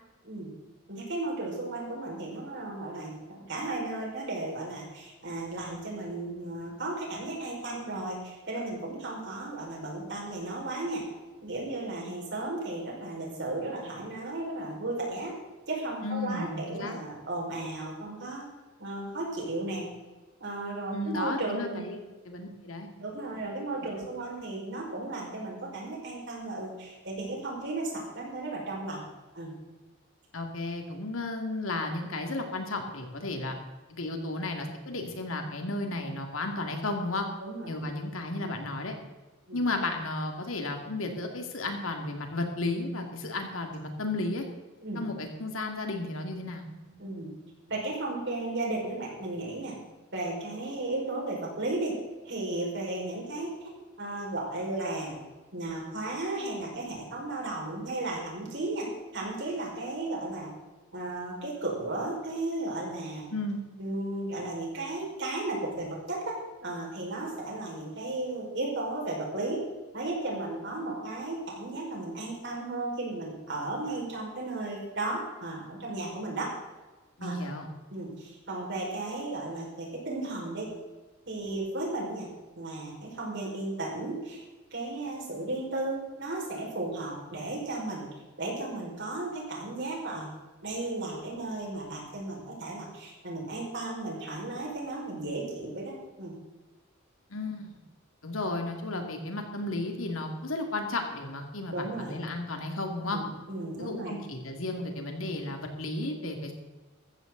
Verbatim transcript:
Ừm, những cái môi trường xung quanh của mình thì nó, gọi là, cả hai nơi nó đều, gọi là, à, làm cho mình, ờ, có cái cảm giác an tâm rồi, cho nên mình cũng không có, gọi là, bận tâm về nó quá nha. Kiểu như là, hàng xóm thì rất là lịch sự, rất là thoải mái, rất là vui vẻ, chứ không có quá, Ừm, kiểu đó. là, ồn ào, không có, ờ, khó chịu nè. Ờ, rồi Ừm, cái môi đó, kiểu, nó trường thì làm cái vấn đề đấy. đúng rồi, rồi cái môi trường xung quanh thì nó cũng làm cho mình có cảm giác an tâm là, ừ, tại vì cái không khí nó sạch á, nó rất là trong lành. Ờ. Ô kê, cũng, ơ, là những cái rất là quan trọng để có thể là những cái yếu tố này nó sẽ quyết định xem là cái nơi này nó có an toàn hay không, đúng không? Đúng rồi. Nhờ vào những cái như là bạn nói đấy. Nhưng Ừm. mà bạn, ờ, có thể là phân biệt giữa cái sự an toàn về mặt vật lý và cái sự an toàn về mặt tâm lý ấy, trong Ừm. một cái không gian gia đình thì nó như thế nào? Ừm, về cái không gian gia đình á bạn, mình nghĩ nè, về cái yếu tố về vật lý đi, thì về những cái, ờ, gọi là, ờ, khóa hay là cái hệ thống báo động, hay là thậm chí nha, thậm chí là cái, gọi là, ờ, cái cửa, cái, gọi là, Ừm. ừm, gọi là, những cái cái mà thuộc về vật chất á, ờ, thì nó sẽ là những cái yếu tố về vật lý, nó giúp cho mình có một cái cảm giác là mình an tâm hơn khi mà mình ở ngay trong cái nơi đó, ờ, ở trong nhà của mình đó. Ờ, Mình hiểu. ừm, còn về cái, gọi là, về cái tinh thần đi, thì với mình á nha, là cái không gian yên tĩnh, cái, a, sự riêng tư nó sẽ phù hợp để cho mình để cho mình có cái cảm giác là đây là cái nơi mà làm cho mình có thể là là mình an tâm, mình thoải mái với nó, mình dễ chịu với nó. Ừm. Ừm, đúng rồi, nói chung là về cái mặt tâm lý thì nó cũng rất là quan trọng để mà khi mà bạn Đúng cảm rồi. thấy là an toàn hay không, đúng không? Ừm, ừm, Chứ đúng cũng rồi. không chỉ là riêng về cái vấn đề là vật lý, về cái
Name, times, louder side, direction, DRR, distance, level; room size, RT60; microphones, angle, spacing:
voice 1, 0.9-11.0 11.4-15.3 15.7-18.5 18.8-19.8 20.4-21.8 23.0-29.1 29.3-29.5 37.4-38.0 39.5-39.6 44.8-45.0 46.9-47.3 47.7-49.8 50.1-51.9 52.3-53.5 54.0-55.2 55.5-58.9 59.1-60.5 60.9-63.3 63.8-66.3 66.6-69.6 69.9-76.5 77.2-77.4 77.9-80.7 81.3-82.3 82.6-84.4 84.7-88.1 88.4-90.3 90.6-95.9 96.2-96.3 101.7-102.2 103.0-104.1, right 2 dB, 60° right, -2 dB, 5.2 m, -35 dB
voice 2, 16.0-17.0 20.9-22.0 22.3-22.9 30.3-33.6 33.9-37.3 37.7-38.9 39.5-44.4 45.0-46.6 63.3-63.6 77.2-77.7 97.3-97.7 98.2-103.2 103.8-106.5, left 2 dB, 80° left, 4 dB, 2.5 m, -33 dB
15.0 x 14.0 x 4.0 m, 1.2 s
head